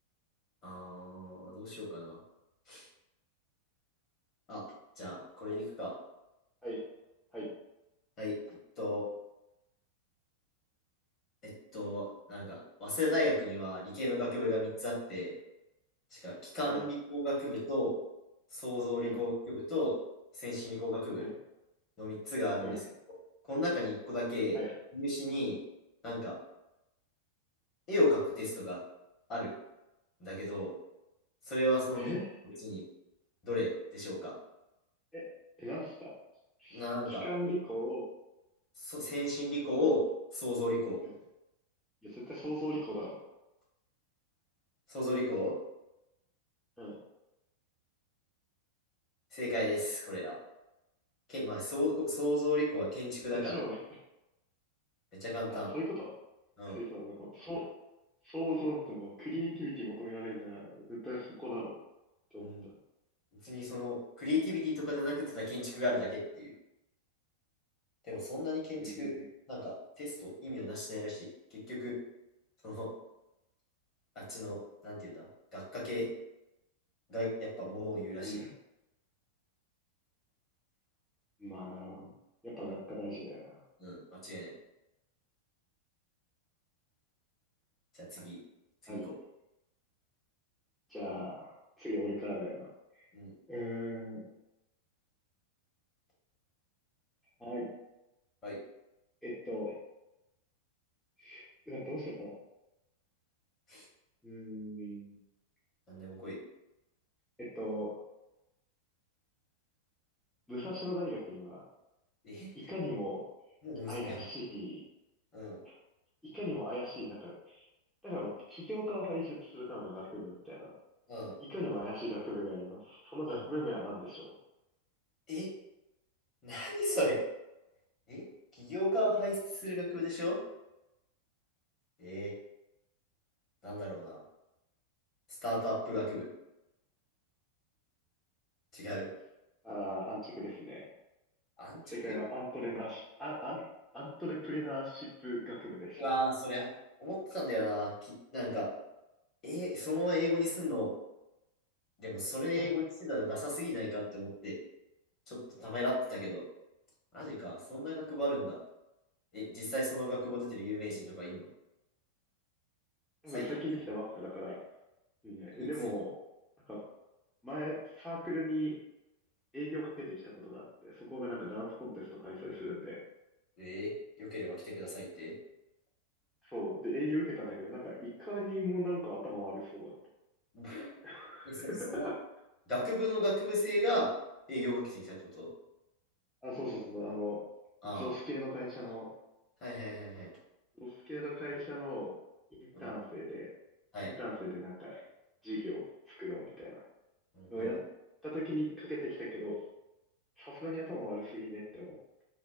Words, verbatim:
あー、どうしようかな。あ、じゃあ、これでいくか。はい。はい。はい、えっと、えっと、なんか、早稲田大学には理系の学部がみっつあって、確か、機関理工学部と、創造理工学部と、先進理工学部のみっつがあるんですけど、この中にいっこだけ、入試になんか、絵を描くテストがあるんだけど、それはそのみっつにどれでしょうか。え、何ですか。なんか、機関理工、先進理工、創造理工。いや、絶対創造理工だろ。創造理工。うん。正解です、これら。けまあ、創創造理工は建築だから。めっちゃ簡単。そういうこと。うん。そう想像ってもうクリエイティビティ求められるなら絶対そこだろうって思った。別にそのクリエイティビティとかじゃなくて建築があるだけっていう。でもそんなに建築なんかテスト意味を出してないらしい。結局そのあっちのなんていうんだ学科系がやっぱものを言うらしい。うん、まあやっぱ学科大事だよな。うん、間違いない。じゃあ次、次行こう。じゃあ、次俺からだよな。うん。ん。はい。はい。えっと、どうしようかな。うーん。なんでも来い。えっと、武蔵野大学には、いかにも怪しい、うん、いかにも怪しい、なんか、だから、起業家を輩出するための学部みたいな。うん。いかにも怪しい学部があります。その学部名は何でしょう。え何それえ起業家を輩出する学部でしょ。えー、なんだろうな。スタートアップ学部。違う。ああ、安直ですね。安直。正解はアントレナーシアアントレプレナーシップ学部です。うわー、それ。思ってたんだよな。なんか、えー、その英語にすんの、でもそれ英語にしてたらダサすぎないかって思って、ちょっとためらってたけど、マジか、そんな学部あるんだ。え、実際その学部出てる有名人とかいるの。最近来てます、だから。ね、でも、なんか、前、サークルに営業かけてきたことがあって、そこがなんかダンスコンテスト開催するんで。えー、よければ来てくださいって。そう、で、営業受けたんだけど、なんか、いかにもなんか頭悪そうだった。学部の学部生が営業受けてきたってこと。あ、そうそうそう、あの、女子系の会社の、はいはいはいはい。女子系の会社のインターン生で、うん、インターン生でなんか、事業作ろうみたいなのをやった時にかけてきたけど、さすがに頭悪すぎねって思う。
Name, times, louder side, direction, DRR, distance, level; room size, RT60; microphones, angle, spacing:
voice 1, 0.6-2.2 2.7-2.8 4.5-4.6 5.0-5.9 8.2-9.0 11.4-15.3 16.1-17.9 18.5-19.9 20.4-21.3 22.0-22.8 23.5-24.6 24.9-25.6 26.0-26.4 27.9-28.8 29.3-29.5 30.2-30.7 31.5-32.1 32.6-32.8 33.4-34.3 36.7-37.2 38.8-40.0 40.3-41.0 44.9-45.5 49.3-50.4 51.3-53.6 55.2-55.7 56.6-56.8 62.3-62.6 63.4-66.5 68.1-69.1 69.5-71.3 71.5-72.0 72.6-72.9 74.1-75.3 75.5-76.1 77.1-78.4 82.6-82.8 83.8-84.5 87.9-88.4 88.8-89.1 93.1-93.3 98.4-98.6 103.7-103.8 105.9-106.4 112.2-112.5 113.6-114.3 115.3-115.6 121.1-121.3 123.2-123.4 125.3-125.5 126.4-127.2 128.1-128.3 128.6-130.4 132.0-132.3 133.6-134.2 135.4-136.3 138.7-139.1 141.6-142.2 146.0-146.7 147.0-148.7 149.4-150.9 152.0-154.6 155.3-156.4 157.1-158.6 159.3-161.5 163.3-163.4 165.5-165.9 173.6-173.9 174.2-175.3 180.5-180.9 181.4-182.1 182.7-184.1 184.5-185.5 187.8-188.2 189.6-190.3 192.7-192.9 193.9-194.1 197.3-197.8, left 1 dB, 35° left, -6 dB, 1.3 m, -35 dB
voice 2, 31.9-32.3 35.1-35.3 35.6-36.1 36.6-38.0 42.0-43.2 46.8-46.9 53.4-53.7 55.5-56.0 56.7-57.6 58.2-61.7 62.3-62.7 68.8-69.1 78.2-78.5 81.4-82.1 82.4-83.6 88.9-89.1 90.9-92.7 93.5-94.2 97.4-97.6 99.2-99.7 101.2-102.3 104.2-105.2 107.4-107.9 110.5-111.6 112.5-113.2 113.9-114.8 115.6-115.7 116.3-117.6 118.0-120.7 121.4-124.3 139.6-140.8 141.9-143.6 143.9-146.1 152.5-152.6 163.2-164.6 165.2-166.1 166.7-166.8 167.4-168.7 169.5-173.0 176.4-179.9 181.0-182.1 186.4-187.4 187.8-189.1 190.8-192.1 192.6-193.5 194.0-195.0 195.4-195.8 196.2-196.8 197.5-197.8 198.2-199.6 200.4-202.2, equal, 5° left, -9 dB, 0.7 m, -39 dB
3.1 x 2.0 x 2.4 m, 0.91 s
figure-of-eight pair, 90°, 0 cm